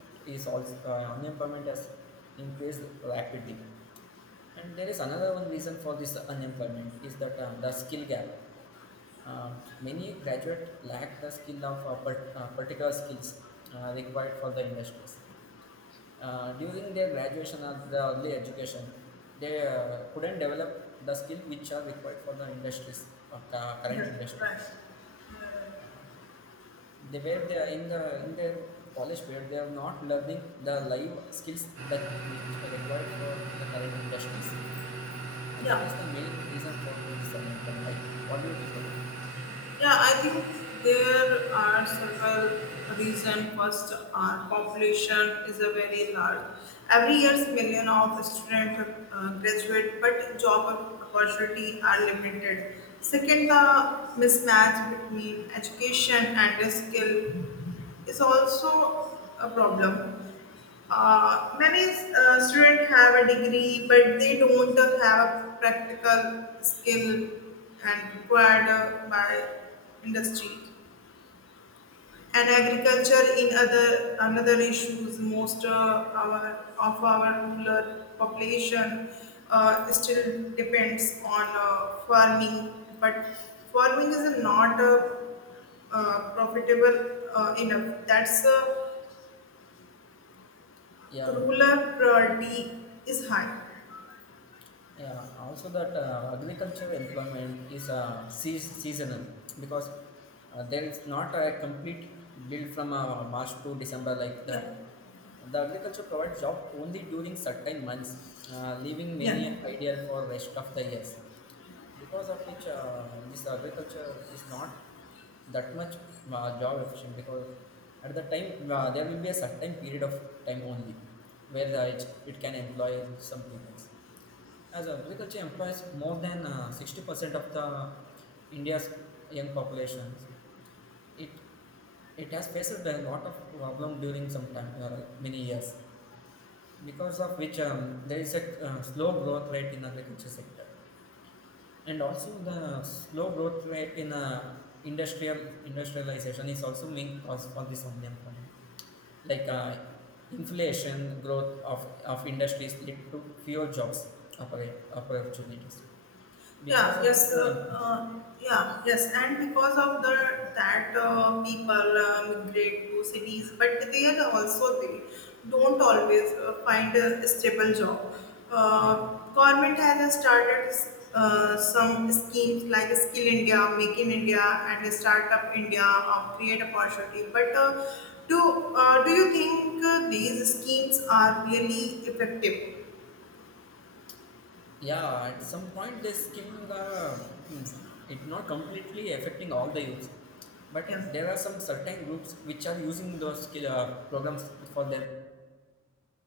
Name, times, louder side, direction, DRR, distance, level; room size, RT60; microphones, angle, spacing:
voice 1, 0.2-1.9 2.4-3.6 4.5-8.3 9.2-13.3 13.6-15.1 15.9-18.9 19.3-20.7 21.0-23.0 23.3-24.5 25.8-26.0 27.0-28.7 29.0-34.5 35.6-38.9 48.6-48.8 55.8-56.1 60.5-60.7 66.7-66.8 70.1-70.6 75.4-75.5 77.8-77.9 91.1-91.5 94.5-94.6 95.0-99.3 99.5-99.9 100.5-102.1 102.3-104.6 105.4-108.1 108.4-111.1 111.9-114.7 115.5-116.0 116.2-117.5 118.0-120.2 120.5-121.0 121.5-123.9 124.7-127.9 128.5-128.9 129.3-130.2 131.2-131.3 132.2-135.7 136.8-140.7 141.9-144.5 144.8-148.5 149.2-149.8 150.3-154.0 154.4-155.8 156.6-157.6 168.8-169.0 184.8-187.8 188.1-190.0 190.7-195.1, left 2 dB, 25° left, 5 dB, 0.8 m, -35 dB
Fueling a car, 31.8-43.4, right 3 dB, 80° right, 2.7 m, -38 dB
voice 2, 39.8-40.4 40.8-42.5 42.9-43.8 44.1-46.4 46.9-48.8 49.1-50.8 51.1-52.6 53.1-57.4 58.1-59.0 59.4-60.0 60.9-65.3 65.6-66.3 66.9-67.3 67.8-68.0 68.3-69.5 70.0-70.5 72.3-77.8 78.2-79.0 79.5-81.0 81.2-82.6 83.0-83.2 83.7-85.1 85.9-87.0 87.3-88.7 91.3-92.6 93.1-93.5 104.5-104.6 109.2-109.4 156.7-158.0 158.4-165.0 165.4-168.0 168.5-169.0 169.3-170.7 171.1-177.8 178.3-182.6 190.9-191.0, left 4 dB, 70° left, 8 dB, 1.0 m, -24 dB
13.0 x 7.3 x 6.8 m, 1.4 s
head